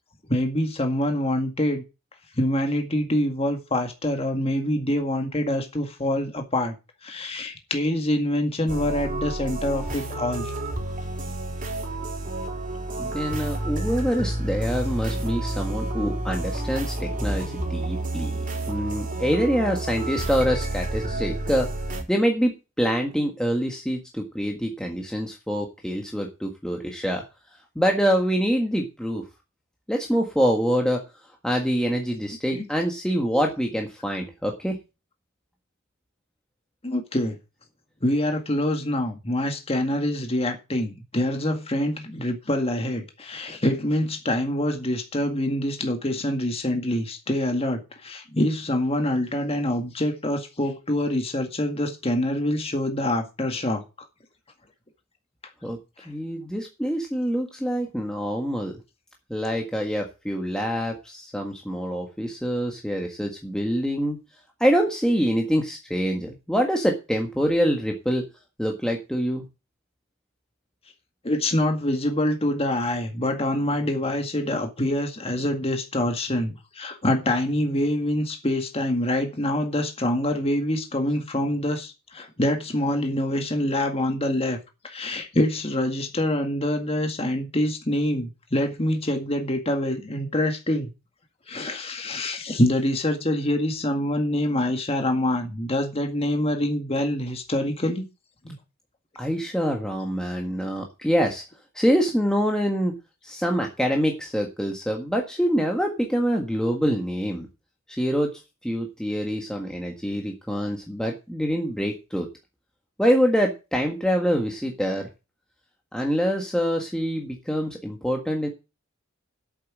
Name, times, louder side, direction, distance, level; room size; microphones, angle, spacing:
voice 1, 0.3-1.8 2.4-6.7 7.0-10.5 32.5-32.7 33.1-33.2 36.8-37.4 38.0-53.8 71.2-84.6 84.8-90.9 91.5-98.0 98.4-98.6, left 1 dB, 30° left, 2.0 m, -25 dB
sound 1, 8.7-22.0, right 1 dB, 40° right, 3.6 m, -30 dB
voice 2, 13.0-18.4 18.7-21.7 22.1-22.5 22.8-27.2 27.7-29.2 29.9-31.0 31.4-34.8 55.6-55.8 56.0-58.7 59.3-64.2 64.6-68.2 68.6-69.4 99.2-101.4 101.7-102.9 103.2-107.5 107.9-108.3 108.6-112.3 113.0-115.1 115.9-118.5, equal, 5° left, 1.6 m, -25 dB
8.6 x 7.9 x 7.4 m
head